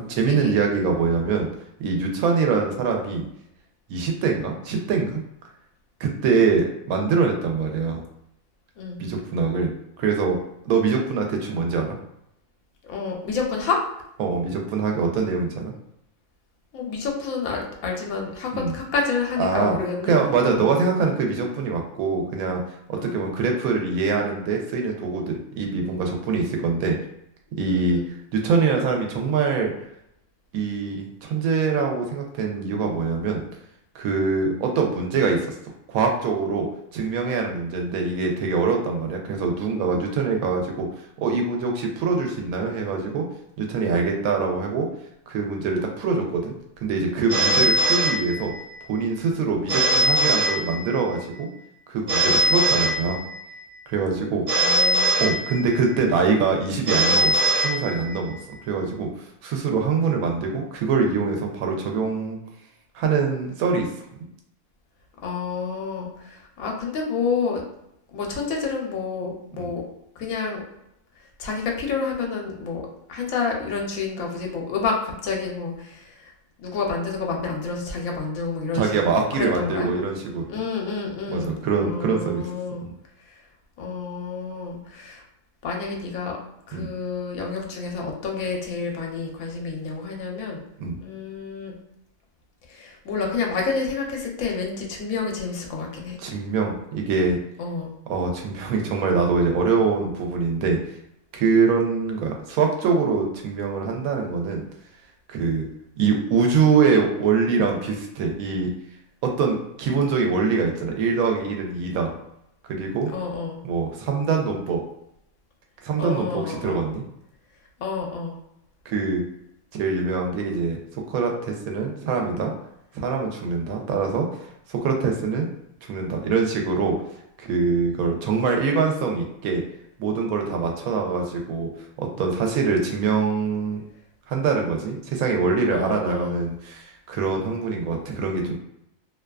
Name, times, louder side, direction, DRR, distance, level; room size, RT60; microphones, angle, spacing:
voice 1, 0.0-1.5 1.8-3.3 3.9-5.2 6.0-8.0 9.0-9.7 10.0-10.4 10.6-12.0 14.2-15.7 18.5-18.8 19.4-19.8 20.1-22.6 22.9-27.0 27.6-28.0 28.3-29.7 30.5-33.4 33.9-35.4 35.9-36.7 36.9-40.9 41.2-43.3 43.6-44.9 45.3-46.5 46.8-48.5 48.9-51.5 51.9-53.2 53.9-54.4 55.2-58.4 58.7-59.1 59.4-62.4 62.9-63.9 69.6-69.7 78.7-80.4 81.3-82.4 82.8-82.9 86.7-86.9 90.8-90.9 96.2-97.4 98.1-100.8 101.3-104.6 105.3-105.7 106.0-108.7 109.2-112.1 112.7-113.1 113.6-114.8 115.8-117.0 118.9-119.2 119.7-120.8 121.1-122.5 122.9-124.3 124.7-125.5 125.9-127.0 127.4-129.6 130.0-131.7 132.0-133.8 134.3-138.5, right 5 dB, 85° right, 1 dB, 1.0 m, -23 dB
voice 2, 12.8-13.8 16.7-20.1 20.6-20.7 23.0-23.1 27.7-28.1 47.3-47.6 54.5-55.1 65.2-67.6 68.1-69.9 70.2-70.6 71.4-76.3 76.6-79.9 80.5-81.6 81.8-82.8 83.8-85.2 85.6-86.4 86.7-90.6 91.0-91.7 92.7-96.2 97.6-97.9 113.1-113.6 116.0-116.8 117.8-118.3 135.7-136.4, left 4 dB, 85° left, 0 dB, 1.0 m, -29 dB
Telephone, 47.3-48.8 49.7-51.2 52.1-53.6 54.5-56.0 56.9-58.4, right 1 dB, 60° right, 0.3 m, -22 dB
2.6 x 2.3 x 2.3 m, 0.78 s
omnidirectional pair, 1.5 m